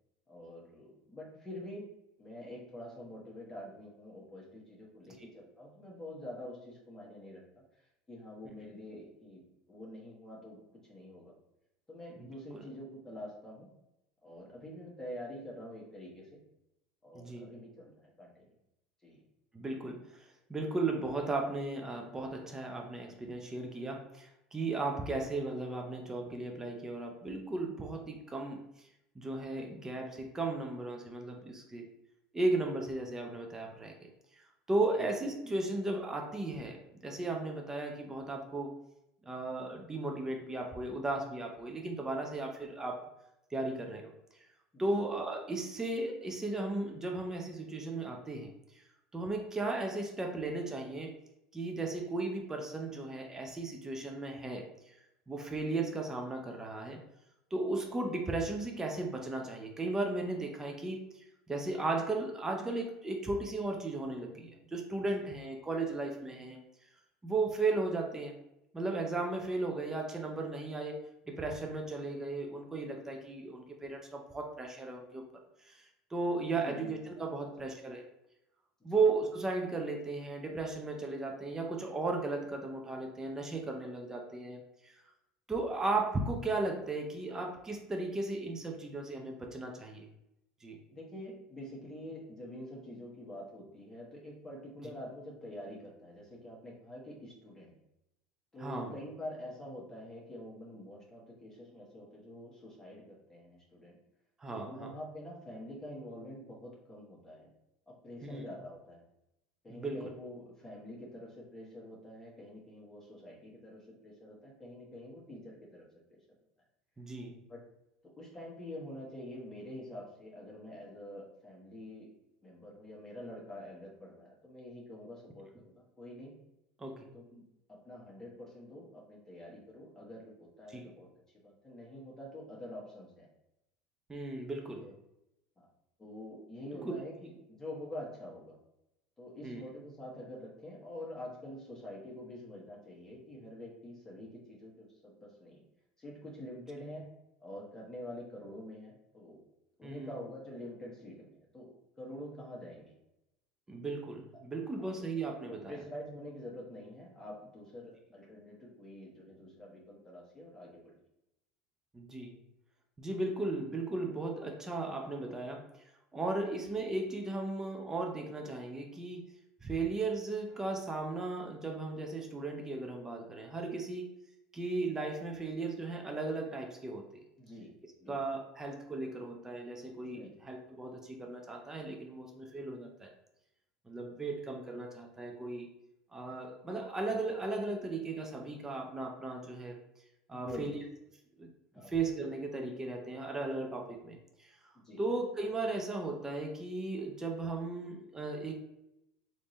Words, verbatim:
और बट फिर भी मैं एक थोड़ा-सा मोटिवेट आदमी हूँ और पॉज़िटिव चीज़ों को लेके जी। चलता हूँ, तो मैं बहुत ज़्यादा उस चीज़ को मायने नहीं रखता कि हाँ, वो हुँ, हुँ। मेरे लिए कि वो नहीं हुआ तो कुछ नहीं होगा। तो मैं दूसरी बिल्कुल। चीज़ों को तलाशता हूँ और अभी भी मैं तैयारी कर रहा हूँ एक तरीके से और जी। अभी भी चल रहा है कंटिन्यू। जी। बिल्कुल। बिल्कुल, बहुत आपने अ, बहुत अच्छा है आपने एक्सपीरियंस शेयर किया कि आप कैसे मतलब आपने जॉब के लिए अप्लाई किया और आप बिल्कुल बहुत ही कम जो है गैप से कम नंबरों से मतलब इसके एक नंबर से जैसे आपने बताया आप रह गए। तो ऐसी सिचुएशन जब आती है, जैसे आपने बताया कि बहुत आपको अ, डिमोटिवेट भी आप हुए, उदास भी आप हुए, लेकिन दोबारा से आप फिर आप तैयारी कर रहे हो। तो जी। अ, इससे इससे जब हम जब हम ऐसी सिचुएशन में आते हैं, तो हमें क्या ऐसे स्टेप लेने चाहिए कि जैसे कोई भी पर्सन जो है ऐसी सिचुएशन में है, वो फेलियर्स का सामना कर रहा है, तो उसको डिप्रेशन से कैसे बचना चाहिए? कई बार मैंने देखा है कि जैसे आजकल आजकल एक एक छोटी-सी और चीज़ होने लग गई है, जो स्टूडेंट हैं, कॉलेज लाइफ में हैं, वो फेल हो जाते हैं। मतलब एग्ज़ाम में फेल हो गए या अच्छे नंबर नहीं आए, डिप्रेशन में चले गए, उनको ये लगता है कि उनके पेरेंट्स का बहुत प्रेशर है उनके ऊपर, तो या जी, एजुकेशन का बहुत जी, प्रेशर है। वो जी, सुसाइड कर लेते हैं, डिप्रेशन में चले जाते हैं या कुछ और गलत कदम उठा लेते हैं, नशे करने लग जाते हैं। तो आपको क्या लगता है कि आप किस तरीके से इन सब चीज़ों से हमें बचना चाहिए? जी, देखिए, बेसिकली जब इन सब चीज़ों की बात होती है, तो एक पर्टिकुलर जी। आदमी जब तैयारी करता है, जैसे कि आपने कहा कि स्टूडेंट, तो हाँ, कई बार ऐसा होता है कि अमूमन मोस्ट ऑफ द केसेस में ऐसे होते हैं जो सुसाइड करते हैं स्टूडेंट, तो हाँ, हाँ। वहाँ पे ना फैमिली का इन्वॉल्वमेंट बहुत कम होता है और प्रेशर हुँ, ज़्यादा होता है। कहीं न कहीं बिल्कुल। वो फैमिली की तरफ से प्रेशर होता है, कहीं न कहीं वो सोसाइटी की तरफ से प्रेशर होता है, कहीं न कहीं वो टीचर की तरफ से प्रेशर होता है। जी, बट तो उस टाइम पे ये होना चाहिए मेरे हिसाब से, अगर मैं एज़ अ फैमिली मेंबर हूँ या मेरा लड़का अगर पढ़ रहा है, तो मैं यही कहूँगा, सपोर्ट करूँगा, कोई नहीं, ओके। तुम अपना हंड्रेड परसेंट दो, अपनी तैयारी करो, अगर होता है जी। तो बहुत अच्छी बात है, नहीं होता तो अदर ऑप्शंस हैं, हुँ, ठीक बिल्कुल, है? हाँ, तो यही होता बिल्कुल। है कि जो होगा अच्छा होगा। तो इस हुँ, मोटिव के साथ अगर रखें, और आजकल सोसाइटी को भी समझना चाहिए कि हर व्यक्ति सभी की चीज़ों के सब बस नहीं है। सीट कुछ लिमिटेड जी। है और करने वाले करोड़ों में हैं, तो उन्हीं का हुँ, होगा जो लिमिटेड सीट में है, तो करोड़ों कहाँ जाएँगे? बिल्कुल, बिल्कुल हाँ, बहुत सही आपने तो बताया। प्रेशराइज़ होने की ज़रूरत नहीं है, आप दूसर जी, अल्टरनेटिव कोई जो है दूसरा विकल्प तलाशिए और आगे बढ़िए। जी। जी, बिल्कुल, बिल्कुल, बहुत अच्छा आपने बताया और इसमें एक चीज़ हम और देखना चाहेंगे कि फेलियर्स का सामना जब हम जैसे स्टूडेंट की अगर हम बात करें, हर किसी की लाइफ़ में फेलियर्स जो हैं अलग-अलग टाइप्स के होते हैं। जी, किसी का बिल्कुल, हेल्थ को लेकर होता है, जैसे कोई नहीं, हेल्थ तो बहुत अच्छी करना चाहता है, लेकिन वो उसमें फेल हो जाता है। मतलब वेट कम करना चाहता है कोई अ, मतलब अलग-अलग अलग-अलग तरीके का सभी का अपना-अपना जो है अ, गोल है। फेलियर्स हाँ, फेस करने के तरीके रहते हैं हर अलग-अलग टॉपिक में। जी, तो कई बार ऐसा होता है कि जब हम अ, एक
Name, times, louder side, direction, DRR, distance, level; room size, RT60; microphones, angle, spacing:
voice 1, 0.3-1.9 2.2-7.4 7.8-9.4 9.7-11.3 11.9-13.7 14.2-16.4 17.0-18.5 19.0-19.2 35.0-35.1 44.7-45.0 65.1-65.2 76.6-77.3 78.8-79.0 90.9-97.7 98.5-104.0 104.5-107.5 107.9-109.0 109.6-116.2 117.5-117.6 118.0-122.1 122.4-126.3 127.1-127.4 127.7-133.3 134.8-134.9 135.6-135.7 136.0-138.6 139.2-145.6 146.0-147.1 147.4-149.4 149.8-152.9 154.8-154.9 155.5-160.9 177.4-177.7 178.0-178.2 180.1-180.3 190.3-190.7 191.7-191.9 194.7-195.0, left 1 dB, 15° left, -4 dB, 1.3 m, -47 dB
voice 2, 19.5-28.9 29.2-31.9 32.3-34.1 34.7-38.8 39.2-43.0 43.5-44.1 44.8-48.8 49.1-51.2 51.5-55.0 55.3-57.0 57.5-66.6 67.2-68.3 68.7-75.2 75.6-75.8 76.1-78.0 78.8-85.0 85.5-90.1 90.6-90.8 98.6-98.9 104.4-104.9 108.3-108.4 109.7-110.0 117.0-117.4 126.8-127.1 130.7-130.9 134.1-134.9 136.7-137.0 139.4-139.6 149.8-150.1 153.7-155.7 161.9-162.4 163.0-169.3 169.6-174.1 174.5-177.2 178.1-183.1 183.9-185.7 186.1-189.8 190.3-190.7 191.4-191.5 191.9-194.5 195.0-198.5, right 2 dB, 15° right, 2 dB, 0.6 m, -36 dB
3.5 x 2.7 x 3.1 m, 0.86 s
supercardioid pair, 95°, 3 cm